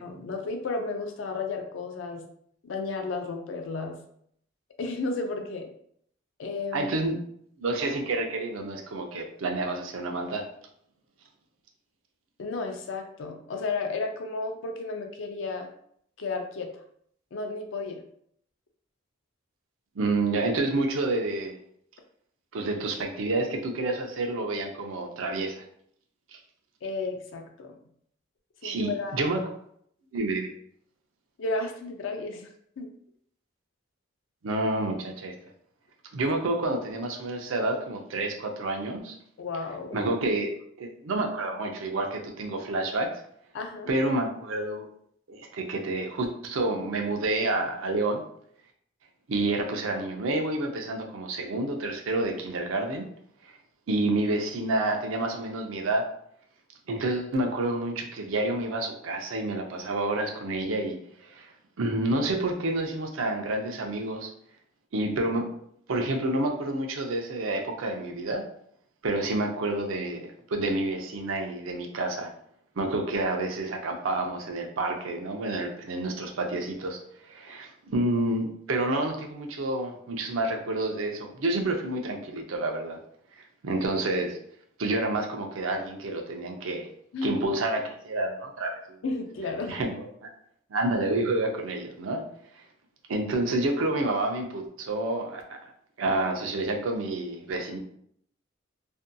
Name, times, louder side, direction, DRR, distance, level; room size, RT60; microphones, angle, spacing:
voice 1, 0.0-2.3 2.6-4.0 4.8-5.7 6.4-6.9 12.4-15.7 16.2-16.7 17.3-18.0 26.8-27.8 28.6-29.3 31.4-32.5 32.8-32.9 39.4-40.1 43.5-43.9 87.1-87.4 89.0-89.9, left 3 dB, 70° left, 4 dB, 0.4 m, -33 dB
voice 2, 6.7-7.2 7.6-10.4 20.0-21.6 22.5-25.6 26.3-26.4 28.6-29.4 30.1-30.5 34.4-35.3 36.1-39.2 39.9-40.5 40.8-43.2 43.9-44.9 45.3-48.2 49.3-53.1 53.5-53.6 53.9-56.1 56.9-61.0 61.2-61.5 61.8-64.3 64.9-65.5 65.9-68.4 69.0-72.3 72.8-83.0 83.4-84.4 84.8-86.9 87.2-89.0 89.7-90.3 90.7-92.2 93.1-95.7 96.0-97.8, right 2 dB, 90° right, 3 dB, 0.5 m, -29 dB
2.6 x 2.2 x 2.5 m, 0.67 s
head